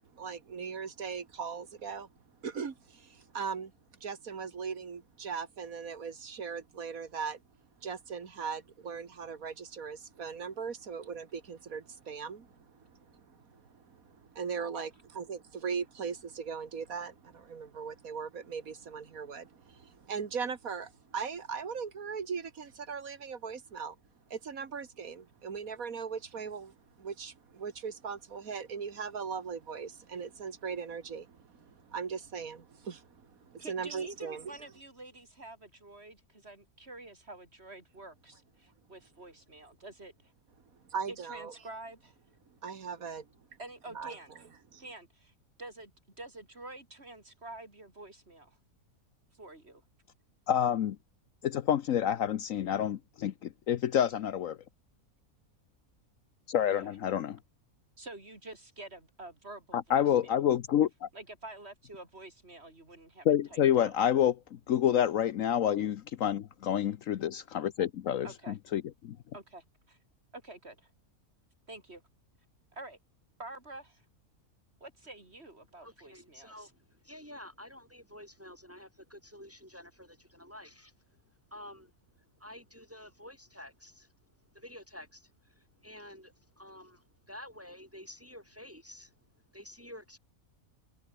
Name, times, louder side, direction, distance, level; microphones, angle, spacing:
voice 1, 0.1-2.1 2.4-3.7 4.0-7.4 7.8-14.9 15.2-24.0 24.3-34.5 40.8-41.5 42.6-43.3 43.9-44.2 44.7-44.8, right 6 dB, 70° right, 2.3 m, -39 dB
voice 2, 33.6-40.1 41.1-42.2 43.6-44.5 44.8-45.3 45.6-45.9 46.2-48.6 49.3-49.8 56.5-56.9 58.0-60.3 61.1-64.0 68.2-68.6 69.3-70.0 70.3-70.9 71.7-72.0 72.7-73.0 73.4-74.0 74.8-76.7, right 2 dB, 45° right, 5.1 m, -48 dB
voice 3, 50.5-51.0 51.4-54.6 56.5-57.4 59.7-61.1 63.3-64.3 64.7-69.2, left 10 dB, 70° left, 1.1 m, -28 dB
voice 4, 75.8-81.2 81.5-89.3 89.5-90.2, left 1 dB, 10° right, 3.8 m, -50 dB
omnidirectional pair, 1.5 m